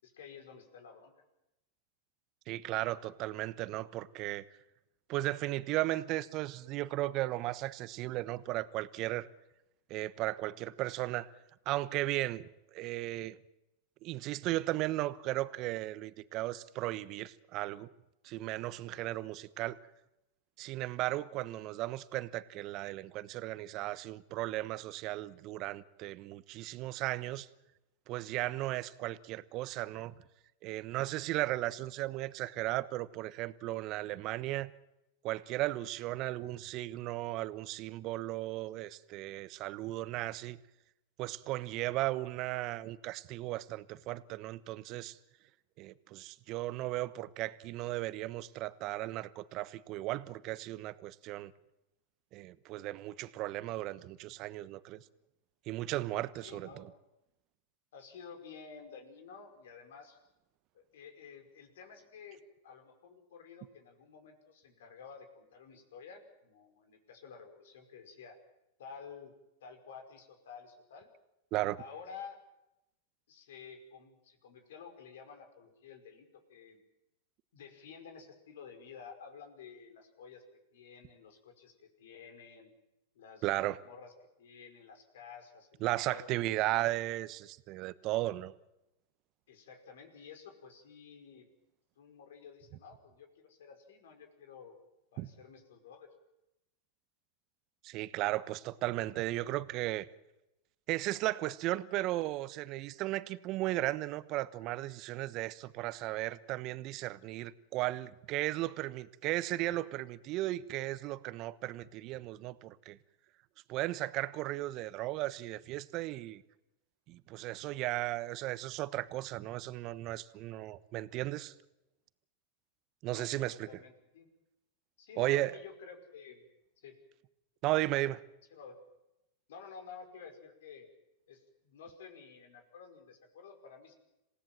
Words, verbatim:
Es que ahí es donde está la bronca. Sí, claro, totalmente, ¿no? Porque, pues definitivamente esto es, yo creo que lo más accesible, ¿no? Para cualquier, eh, para cualquier persona. Aunque bien, eh, insisto, yo también no creo que lo indicado es prohibir algo, si menos un género musical. Sin embargo, cuando nos damos cuenta que la delincuencia organizada ha sido un problema social durante muchísimos años, pues ya no es cualquier cosa, ¿no? Eh, no sé si la relación sea muy exagerada, pero por ejemplo, en la Alemania, cualquier alusión a algún signo, algún símbolo, este, saludo nazi, pues conlleva una, un castigo bastante fuerte, ¿no? Entonces, eh, pues yo no veo por qué aquí no deberíamos tratar al narcotráfico igual, porque ha sido una cuestión, eh, pues de mucho problema durante muchos años, ¿no crees? Y muchas muertes Sí, sobre ¿no? todo. Ha sido bien dañino y además eh, eh, el tema es que a lo mejor un corrido que en algún momento se encargaba de contar una historia, como en el caso de la revolución que decía tal, tal cuate hizo tal, hizo tal, Claro, ahora se, se convirtió en algo que le llaman apología del delito, que defienden ese estilo de vida, hablan de las joyas que tienen, los coches que tienen, las, claro. las morras que tienen, las casas, el Las dinero. actividades, este, de todo, ¿no? Exactamente, y eso pues sí, un morrillo dice, no, pues yo quiero ser así, no, yo quiero parecerme a estos brothers. Sí, claro, pues totalmente. Yo creo que esa es la cuestión, pero se necesita un equipo muy grande, ¿no? Para tomar decisiones de esto, para saber también discernir cuál, qué es lo permit, qué sería lo permitido y qué es lo que no permitiríamos, ¿no? Porque pues, pueden sacar corridos de drogas y de fiesta y, y pues eso ya, o sea, eso es otra cosa, ¿no? Eso no, no es, no, ¿me entiendes? No sé si me expliqué. Totalmente, sí. Sí, digo, Oye, aquí yo creo que, sí, no, dime, dime. sí, brother. No, no, no, nada más te iba a decir que es, no estoy ni en acuerdo ni en desacuerdo, para mí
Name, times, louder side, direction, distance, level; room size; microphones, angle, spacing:
voice 1, 0.0-1.1 56.4-57.0 57.9-60.2 60.7-68.4 68.8-69.3 69.6-71.1 71.8-72.4 73.3-76.8 77.5-80.4 80.7-82.7 83.1-84.1 84.4-86.3 89.5-91.5 92.0-94.7 95.1-96.1 123.1-124.3 125.0-126.4 126.8-127.0 128.5-128.8 129.5-130.9 131.3-133.9, left 6 dB, 75° left, 5.1 m, -51 dB
voice 2, 2.5-4.5 5.1-9.3 9.9-11.3 11.6-13.4 14.0-17.9 18.2-19.8 20.6-27.5 28.1-30.2 30.6-34.7 35.2-40.6 41.2-45.2 45.8-51.5 52.3-55.0 55.7-56.9 71.5-71.8 83.4-83.8 85.8-88.5 95.2-95.3 97.8-100.1 100.9-113.0 113.7-116.4 117.1-121.5 123.0-123.7 125.2-125.5 127.6-128.2, right 17 dB, 45° right, 1.1 m, -35 dB
27.5 x 17.5 x 7.6 m
hypercardioid pair, 100°, 0 cm